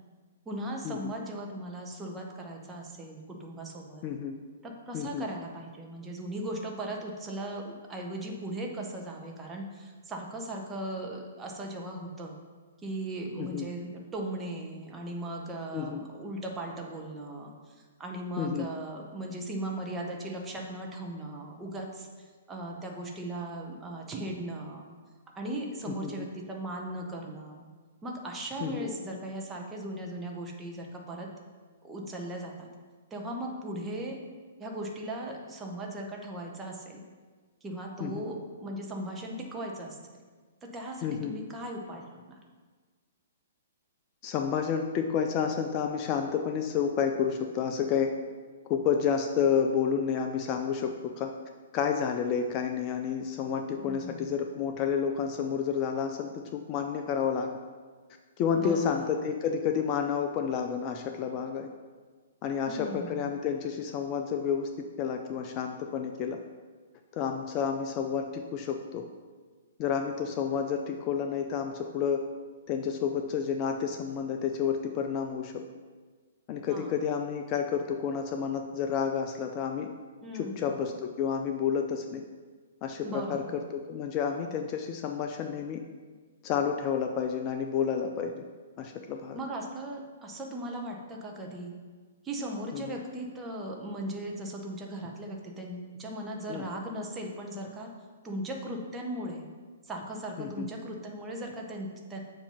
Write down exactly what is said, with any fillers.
पुन्हा हं, हं. संवाद जेव्हा तुम्हाला सुरुवात करायचा असेल कुटुंबासोबत, हं, हं. तर हं, कसा हं. करायला पाहिजे? म्हणजे जुनी गोष्ट परत उचला ऐवजी पुढे कसं जावे? कारण सारखं-सारखं असं जेव्हा होतं, की हं, हं. म्हणजे टोमणे आणि मग हं, अ, हं. उलटं-पालटं बोलणं आणि हं, मग हं. अ, म्हणजे सीमा मर्यादाची लक्षात न ठेवणं, उगाच अ, त्या गोष्टीला अ, छेडणं आणि हं, हं. समोरच्या व्यक्तीचा मान न करणं. मग अशा हं, हं. वेळेस जर का ह्या सारख्या जुन्या-जुन्या गोष्टी जर का परत उचलल्या जातात, तेव्हा मग पुढे ह्या गोष्टीला संवाद जर का ठेवायचा असेल किंवा तो हं, हं. म्हणजे संभाषण टिकवायचं असेल, तर हं, त्यासाठी हं. तुम्ही काय उपाय सांगणार? संभाषण टिकवायचं असेल तर आम्ही शांतपणेच उपाय करू शकतो. असं काही खूपच जास्त बोलून नाही आम्ही सांगू शकतो का काय झालेलं आहे, काय नाही आणि संवाद टिकवण्यासाठी हं. जर मोठाल्या लोकांसमोर जर झाला असेल, तर चूक मान्य करावं लागेल किंवा ते बरोबर. सांगतात ते कधी-कधी मानावं पण लागेल अशातला भाग आहे. आणि अशा प्रकारे हं. आम्ही त्यांच्याशी संवाद जर व्यवस्थित केला किंवा शांतपणे केला, तर आमचा आम्ही संवाद टिकवू शकतो. जर आम्ही तो संवाद जर टिकवला नाही, तर आमचं पुढं त्यांच्यासोबतचं जे नातेसंबंध आहे त्याच्यावरती परिणाम होऊ शकतो. आणि कधी-कधी हां. आम्ही काय करतो, कोणाचा मनात जर राग असला, तर आम्ही चुपचाप हं. बसतो किंवा आम्ही बोलतच नाही. असे प्रकार बरोबर. करतो. तर म्हणजे आम्ही त्यांच्याशी संभाषण नेहमी चालू ठेवायला पाहिजे आणि बोलायला पाहिजे. अशातला भाग आहे. मग असं असं तुम्हाला वाटतं का कधी, की हं, समोरच्या हं. व्यक्तीत अ, म्हणजे जसं तुमच्या घरातल्या व्यक्ती त्यांच्या मनात जर हं, राग नसेल, पण जर का तुमच्या कृत्यांमुळे, सारखं-सारखं हं, हं. तुमच्या कृत्यांमुळे जर का त्यां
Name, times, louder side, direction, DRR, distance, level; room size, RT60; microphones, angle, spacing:
voice 1, 0.5-4.0 4.6-12.4 12.8-24.9 25.3-27.6 28.0-31.3 31.8-32.7 33.1-34.2 34.6-37.0 37.6-40.0 40.6-42.4 53.7-54.3 58.6-59.1 62.7-63.2 76.7-77.0 80.2-80.7 83.0-83.6 89.3-91.7 92.2-97.9 98.2-99.4 99.8-102.2, right 1 dB, 15° right, 0 dB, 0.8 m, -38 dB
voice 2, 4.0-4.3 4.9-5.3 13.4-13.7 15.7-16.0 18.4-18.7 26.0-26.1 28.6-28.9 38.0-38.2 41.0-41.3 44.2-48.1 48.7-51.3 51.7-57.5 58.4-61.7 62.4-66.4 67.1-69.0 69.8-72.2 72.7-75.5 76.5-79.9 80.4-82.2 82.8-85.8 86.4-88.4 88.8-89.4 92.7-93.0 96.5-96.6 100.4-100.7, left 7 dB, 30° left, 4 dB, 0.4 m, -30 dB
7.0 x 2.7 x 5.6 m, 1.5 s
figure-of-eight pair, 115°, 0 cm